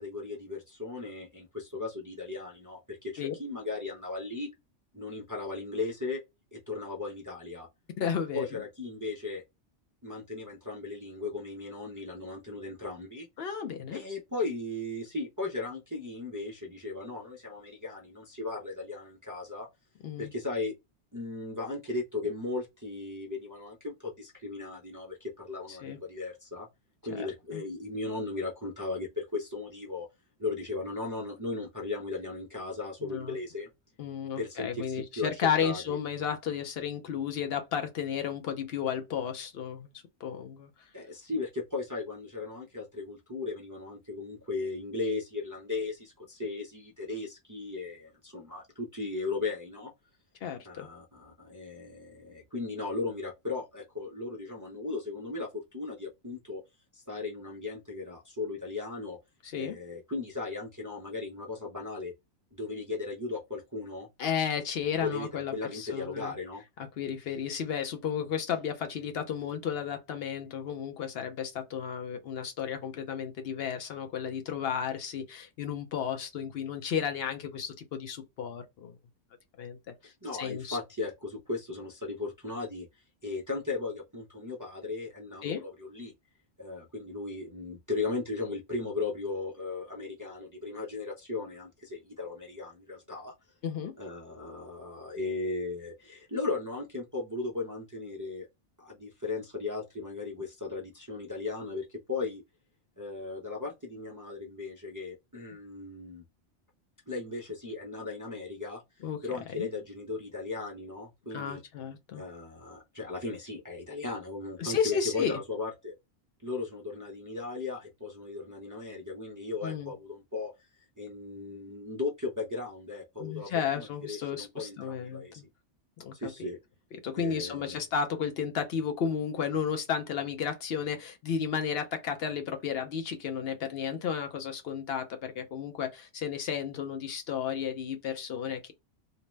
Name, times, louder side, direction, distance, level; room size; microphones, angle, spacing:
voice 1, 0.0-4.5 4.9-6.2 6.5-7.7 8.3-9.4 10.0-13.3 13.9-19.7 20.2-20.7 21.1-26.7 27.0-30.1 30.4-33.7 34.4-36.0 40.9-49.9 50.6-56.6 56.9-59.2 59.6-62.1 62.5-64.1 65.0-66.6 80.2-86.1 86.6-93.3 94.0-98.5 98.8-102.4 103.0-106.2 107.1-108.8 109.2-111.6 112.1-115.9 116.4-120.7 121.0-125.4 126.1-126.6 127.1-127.8, left 3 dB, 25° right, 0.4 m, -36 dB
voice 2, 8.0-8.6 13.4-14.0 20.0-20.3 25.7-26.0 27.1-27.6 33.0-33.4 34.0-39.9 40.2-40.7 50.4-50.9 59.4-59.8 64.2-66.3 66.8-79.0 79.6-80.8 85.4-85.6 93.6-94.0 109.0-109.2 109.6-109.7 111.3-112.2 114.6-115.4 119.6-119.9 123.2-125.4 126.0-126.5 127.0-138.7, left 7 dB, 65° left, 0.7 m, -33 dB
2.5 x 2.0 x 3.1 m
omnidirectional pair, 1.2 m